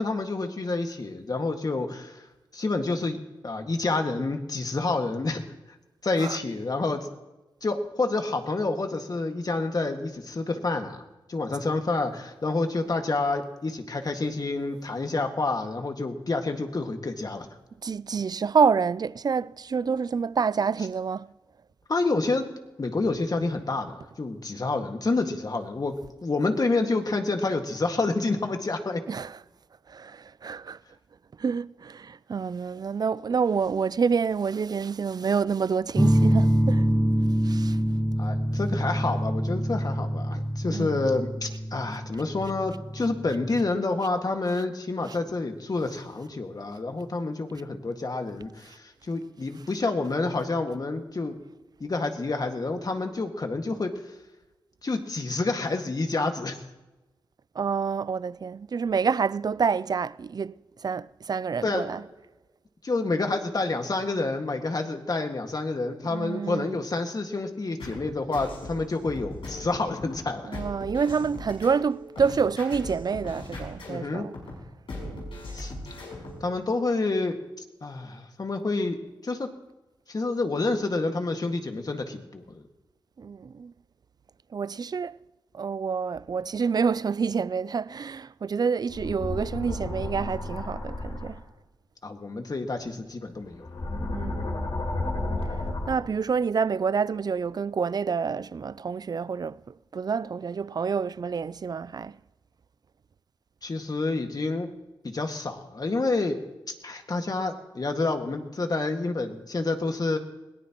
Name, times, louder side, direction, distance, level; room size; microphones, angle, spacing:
voice 1, 0.0-2.3 2.5-3.2 3.4-5.4 6.0-7.1 7.6-11.0 11.3-17.5 21.9-22.5 22.8-29.0 38.2-51.4 51.8-53.9 54.8-56.6 61.6-61.8 62.8-70.6 73.9-74.3 75.5-75.7 76.4-77.4 77.8-79.0 79.2-79.5 80.1-82.6 92.0-93.6 103.6-104.7 105.0-106.4 106.8-110.2, left 3 dB, 45° left, 1.9 m, -28 dB
voice 2, 17.8-21.3 29.1-29.4 29.9-30.8 31.4-36.9 37.4-37.8 40.7-41.1 57.6-62.0 66.1-66.8 70.4-74.3 75.0-75.3 83.2-83.7 84.5-85.2 85.5-91.4 94.1-94.6 95.9-99.6 99.9-102.2, right 6 dB, 50° right, 0.4 m, -28 dB
sound 1, 36.0-43.6, equal, 10° right, 1.4 m, -25 dB
sound 2, 67.8-76.5, left 1 dB, 85° left, 6.5 m, -39 dB
sound 3, 88.9-91.4 93.4-95.9, left 2 dB, 70° left, 4.1 m, -32 dB
22.0 x 18.0 x 3.0 m
cardioid pair, 60°, 9 cm